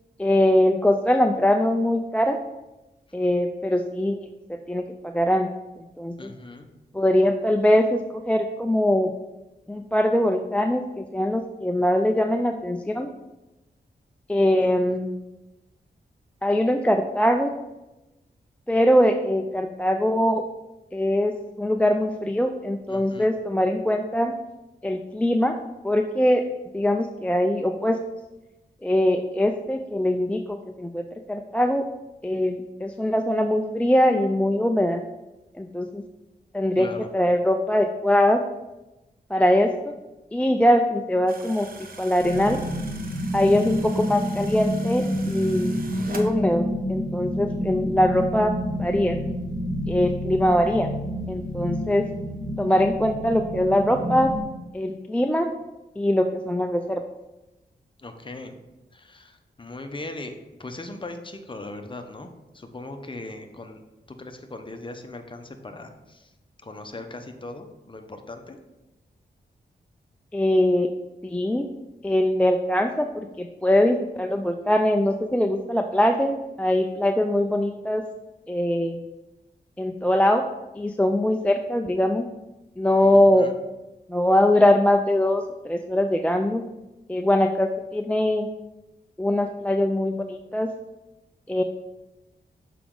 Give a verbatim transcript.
Eh, el costo de la entrada no es muy cara, eh, pero sí se tiene que pagar antes. Entonces, Ujú. podría tal vez escoger como un par de volcanes que sean los que más le llamen la atención. Em, Hay uno en Cartago, pero eh, eh, Cartago es un lugar muy frío, Ujú. entonces tomar en cuenta el clima, porque digamos que hay opuestos. Eh, este que le indico que se encuentra en Cartago eh, es una zona muy fría y muy húmeda, entonces tendría que Claro. traer ropa adecuada para esto. Y ya si se va como tipo al Arenal, ahí es un poco más caliente y, y húmedo, entonces en, la ropa varía, el clima varía, entonces tomar en cuenta lo que es la ropa, el clima y lo que son las reservas. Ok, muy bien. Y pues es un país chico, la verdad, ¿no? Supongo que con, ¿tú crees que con diez días sí me alcance para conocer casi todo lo importante? Eh, sí, él le alcanza porque puede visitar los volcanes, no sé si le gusta la playa, hay playas muy bonitas eh, en todo lado y son muy cercas, digamos, Ujú. no, no va a durar más de dos o tres horas llegando. Eh, Guanacaste tiene unas playas muy bonitas, eh,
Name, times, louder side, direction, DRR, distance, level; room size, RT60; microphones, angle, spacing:
voice 1, 0.2-2.4 3.1-4.2 4.5-5.5 5.8-6.3 6.9-9.1 9.7-13.1 14.3-15.1 16.4-17.5 18.7-20.4 20.9-24.3 24.8-25.5 25.8-26.4 26.7-28.0 28.8-31.8 32.2-35.1 35.6-36.0 36.5-36.9 37.1-38.4 39.3-39.9 40.3-41.7 42.0-42.6 43.3-45.8 46.1-48.5 48.8-49.2 49.9-50.9 51.3-52.0 52.6-54.3 54.7-55.5 56.0-57.0 70.3-70.9 71.2-71.6 72.0-78.0 78.5-79.0 79.8-80.4 80.7-82.3 82.8-83.5 84.1-86.6 87.1-88.5 89.2-90.7 91.5-91.6, left 1 dB, 5° left, 4 dB, 0.4 m, -22 dB
voice 2, 6.2-6.7 14.6-14.7 22.9-23.3 36.8-37.1 58.0-58.6 58.9-63.8 64.1-66.3 66.6-68.6 83.0-83.6, left 2 dB, 30° left, 5 dB, 0.8 m, -39 dB
sound 1, 41.3-46.3, right 3 dB, 55° right, 0.9 m, -42 dB
number two (loop), 42.2-54.4, equal, 20° right, 1.4 m, -29 dB
6.8 x 5.0 x 3.8 m, 1.0 s
cardioid pair, 75°, 18 cm